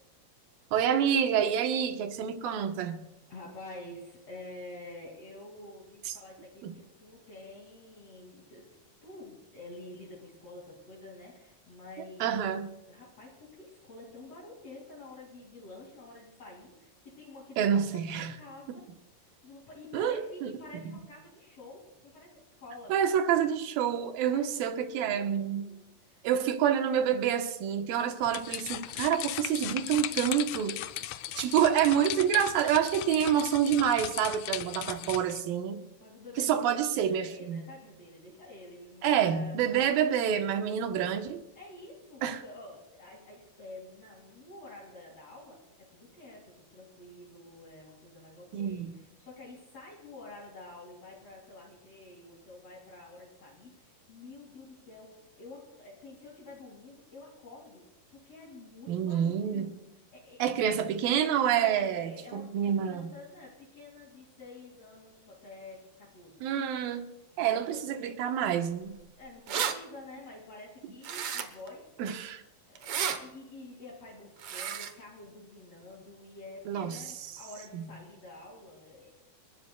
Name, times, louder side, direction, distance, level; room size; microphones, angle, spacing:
voice 1, 0.7-3.1 6.1-6.2 6.6-6.7 12.2-12.7 17.6-18.3 19.9-20.5 20.8-20.9 22.9-25.7 26.2-30.8 31.3-35.8 36.4-37.7 39.0-41.4 42.2-42.4 48.5-49.0 58.9-59.8 60.4-63.2 66.4-67.1 67.4-69.0 72.0-72.4 76.7-77.0 77.7-77.8, right 9 dB, 90° right, 2.9 m, -28 dB
voice 2, 3.3-6.6 7.0-8.7 9.0-12.4 12.9-18.9 19.2-23.1 24.2-24.7 25.0-25.2 25.7-26.4 34.6-35.1 36.0-40.0 41.6-57.8 58.1-59.7 60.1-60.5 61.5-66.4 67.3-68.2 69.2-71.9 72.7-79.1, left 2 dB, 50° left, 3.5 m, -49 dB
sound 1, 28.2-35.4, left 13 dB, 85° left, 1.6 m, -37 dB
sound 2, 69.0-69.1 69.3-69.7 71.0-71.7 72.8-73.2 74.4-74.9, right 8 dB, 65° right, 1.4 m, -32 dB
30.0 x 12.5 x 2.3 m
omnidirectional pair, 4.0 m